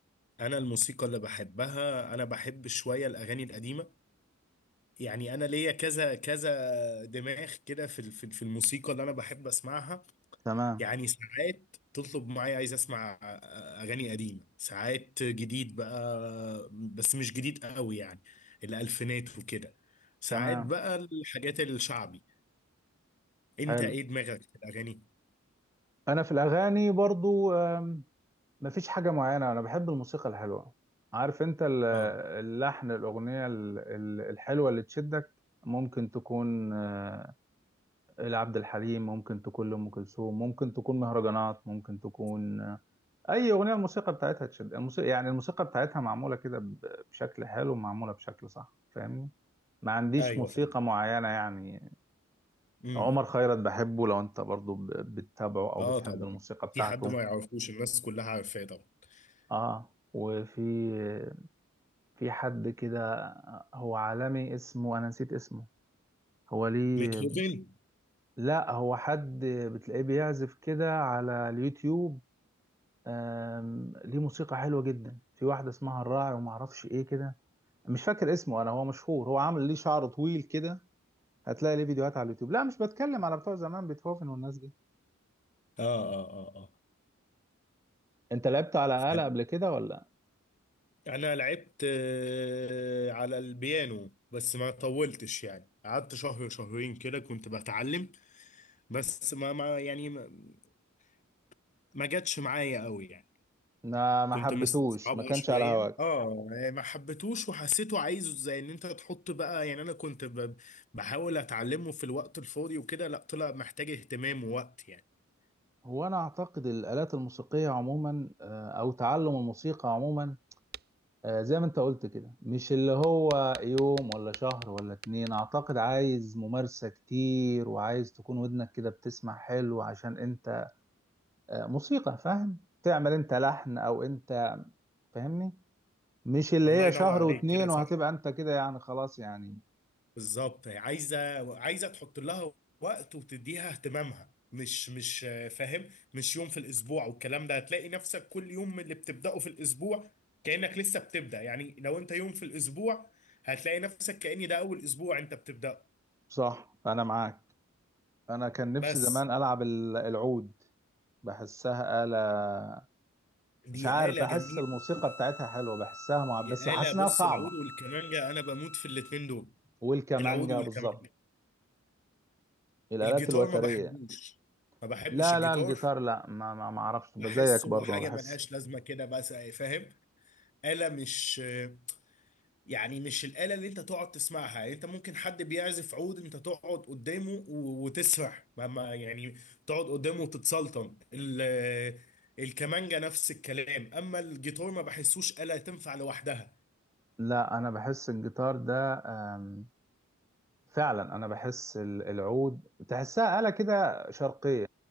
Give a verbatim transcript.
انا الموسيقى اللي بحبها، انا بحب شويه الاغاني القديمه. يعني انا ليا كذا كذا دماغ كده في ال- في في الموسيقى اللي انا بحب اسمعها. تمام. يعني ساعات تطلب معايا عايز اسمع اغاني قديمه، ساعات جديد بقى بس مش جديد قوي يعني، الالفينات وكده. ساعات تمام. بقى الحاجات الشعبي. انت حلو. ايه دماغك في الاغاني؟ انا في الاغاني برضو آم، مفيش حاجه معينه، انا بحب الموسيقى الحلوه. عارف انت ال- اه. اللحن الاغنيه ال- ال- الحلوه اللي تشدك. ممكن تكون آه، لعبد الحليم، ممكن تكون لأم كلثوم، ممكن تكون مهرجانات، ممكن تكون آه، اي اغنيه الموسيقى بتاعتها تشد. الموسيقى يعني الموسيقى بتاعتها معموله كده ب- بشكل حلو، معموله بشكل صح، فاهمني؟ ما عنديش ايوه فاهم. موسيقى معينه يعني. عمر امم. خيرت بحبه، لو انت برضو ب- بتتابعه او اه بتحب طبعا. الموسيقى في حد بتاعته. ما يعرفوش؟ الناس كلها عارفاه طبعا. اه. وفي في حد كده هو عالمي، اسمه انا نسيت اسمه. هو ليه؟ بيتهوفن. لا، هو حد بتلاقيه بيعزف كده على اليوتيوب. آم، ليه موسيقى حلوة جدا، في واحدة اسمها الراعي وما اعرفش ايه كده. مش فاكر اسمه انا، هو مشهور، هو عامل ليه شعر طويل كده. هتلاقي ليه فيديوهات على اليوتيوب. لا، مش بتكلم على بتوع زمان بيتهوفن والناس دي. اه اه اه اه. انت لعبت على آلة قبل كده ولا؟ انا لعبت آه، على البيانو بس ما طولتش، يعني قعدت شهر شهرين كده كنت بتعلم. بس ما ما يعني ما, ما جاتش معايا قوي يعني. ما ما كنت حبيتوش، ما مستصعبها كانش على شوية، هواك. اه يعني ما حبيتوش وحسيته عايزه زي ان انت تحط بقى. يعني انا كنت ب- بحاول اتعلمه في الوقت الفاضي وكده، لا طلع محتاج اهتمام ووقت يعني. هو انا اعتقد الآلات الموسيقية عموما آه، او تعلم الموسيقى عموما آه، زي ما انت قلت كده، مش اللي هو يوم ولا شهر ولا اتنين. اعتقد عايز ممارسة كتير، وعايز تكون ودنك كده بتسمع حلو، عشان انت آه، موسيقى فاهم تعمل انت لحن او انت فاهمني. مش اللي الله هي ينور شهر عليك كده، واتنين صح. وهتبقى انت كده يعني خلاص يعني. بالظبط، عايزه عايزه تحط لها وقت وتديها اهتمامها، مش مش آه، فاهم، مش يوم في الاسبوع والكلام ده. هتلاقي نفسك كل يوم اللي بتبداه في الاسبوع كانك لسه بتبدا. يعني لو انت يوم في الاسبوع هتلاقي نفسك كأني ده اول اسبوع انت بتبداه. صح، انا معاك. انا كان نفسي بس زمان العب ال- العود. بحسها آلة. مش دي عارف، آلة بحس جميلة. الموسيقى بتاعتها حلوة، بحسها مع... بس دي آلة، بحس انها بص العود صعبة. والكمانجا انا بموت في الاتنين دول. العود والكمانجا بالظبط. والكمانجا. الآلات الجيتار ما الوترية. بحبوش، ما بحبش لا لا، الجيتار. الجيتار لا، ما ما, ما اعرفش، زيك بحسه برضو ما حاجة بحس. ملهاش لازمة كده بس، فاهم. آلة مش، يعني مش الآلة اللي انت تقعد تسمعها. يعني انت ممكن حد بيعزف عود انت تقعد قدامه و- وتسرح ما ما- يعني تقعد قدامه وتتسلطن. ال- الكمانجا نفس الكلام، اما الجيتار ما بحسوش آلة تنفع لوحدها. لا، انا بحس الجيتار ده آم، فعلا انا بحس ال- العود تحسها آلة كده شرقية.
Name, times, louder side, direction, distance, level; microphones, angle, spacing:
voice 1, 0.4-3.9 5.0-10.0 10.8-11.6 11.9-19.7 20.2-22.2 23.6-25.0 31.9-32.1 50.2-50.7 52.8-53.1 55.8-56.4 56.8-58.8 59.1-59.3 67.0-67.7 85.8-86.7 89.1-89.2 91.1-100.6 101.9-103.2 104.3-104.8 105.0-115.0 136.6-137.8 140.2-142.5 142.8-144.3 144.5-150.1 150.4-153.1 153.4-155.8 158.8-159.2 163.6-164.6 166.5-169.5 170.2-170.9 173.0-174.3 174.8-175.8 177.2-179.9 180.6-181.8 182.7-192.1 192.4-196.5, left 4 dB, 35° left, 3.9 m, -35 dB
voice 2, 10.4-10.8 20.3-20.7 23.7-23.9 26.1-28.0 28.6-30.7 31.1-35.3 35.6-37.3 38.2-42.8 43.3-48.7 48.9-49.3 49.8-51.9 52.9-57.1 59.5-59.9 60.1-61.4 62.2-65.6 66.5-67.3 68.4-72.2 73.1-77.3 77.8-80.8 81.5-84.7 88.3-90.0 103.8-105.9 115.8-120.4 121.2-130.7 131.5-132.6 132.8-134.6 135.1-135.5 136.2-139.6 156.3-157.4 158.3-160.5 161.2-162.8 163.7-167.5 169.8-171.0 172.9-173.9 175.1-178.3 197.2-199.7 200.7-202.6 202.9-204.7, right 1 dB, 15° right, 1.5 m, -31 dB
sound 1, 120.5-120.9 123.0-126.2, right 8 dB, 50° right, 3.4 m, -45 dB
Bowed string instrument, 164.0-169.3, left 2 dB, 10° left, 5.6 m, -45 dB
head